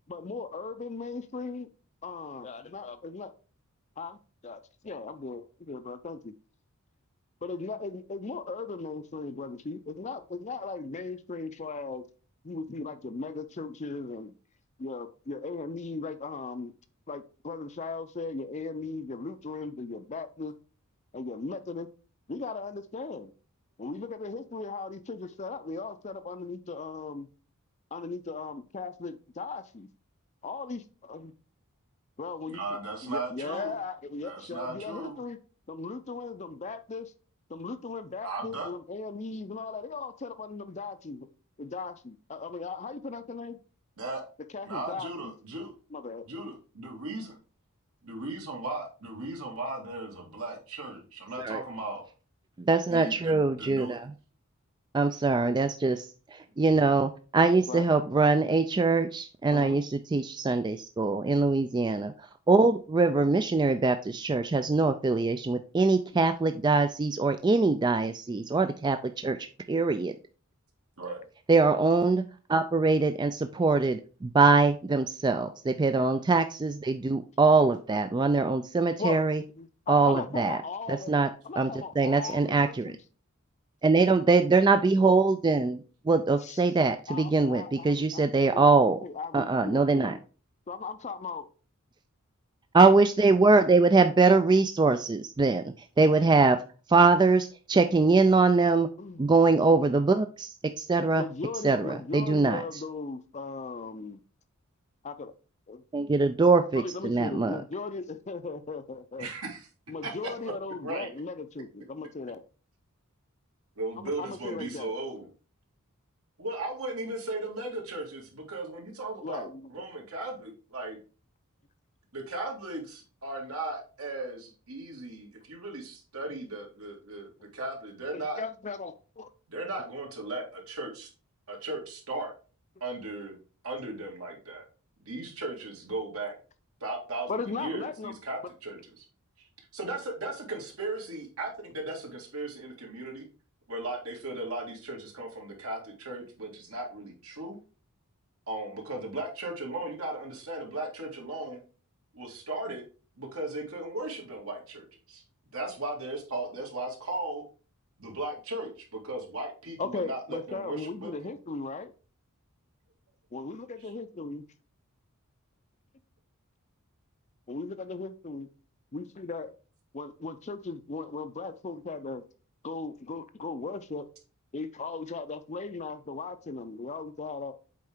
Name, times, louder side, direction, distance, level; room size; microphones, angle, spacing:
voice 1, 0.1-1.7 2.0-3.3 4.0-6.3 7.4-12.1 12.4-14.3 14.8-16.7 17.1-20.6 21.1-21.9 22.3-23.3 23.8-27.3 27.9-29.9 30.4-31.3 32.2-32.6 33.0-35.4 35.7-37.1 37.5-41.3 41.6-43.6 44.5-45.3 45.9-46.3 57.7-57.9 59.5-59.8 79.0-79.2 79.6-81.2 81.4-83.0 86.4-86.6 87.1-88.2 88.5-90.2 90.7-91.5 99.0-99.2 101.2-104.2 105.0-105.3 105.7-105.8 106.7-109.3 109.9-112.4 114.0-114.9 119.2-119.6 128.1-129.3 137.3-138.1 159.8-161.9 163.3-164.5 167.5-168.5 168.9-169.5 169.9-172.2 172.6-174.1 174.5-177.6, left 4 dB, 30° left, 0.5 m, -37 dB
voice 2, 32.5-33.7 34.2-35.2 38.2-38.7 44.0-44.2 44.6-45.7 46.2-47.4 48.0-52.1 52.9-54.0 71.0-71.3 109.2-109.7 110.0-110.3 110.8-111.1 113.8-115.3 116.4-121.0 122.1-128.4 129.5-131.1 131.5-132.3 132.8-133.4 133.6-134.6 135.0-136.4 136.8-139.1 139.4-139.5 139.7-143.3 143.7-147.6 148.5-151.6 152.1-152.8 153.2-155.2 155.5-157.5 158.0-161.3 163.8-163.9, right 2 dB, 75° right, 2.2 m, -37 dB
voice 3, 52.6-54.1 54.9-69.4 69.7-70.1 71.5-72.2 72.5-79.4 79.9-80.6 80.9-81.3 81.6-82.9 83.8-89.0 89.3-90.1 92.7-96.6 96.9-98.9 99.2-101.2 101.6-102.6 105.9-107.6, right 3 dB, 20° right, 0.3 m, -23 dB
7.5 x 4.5 x 3.6 m
head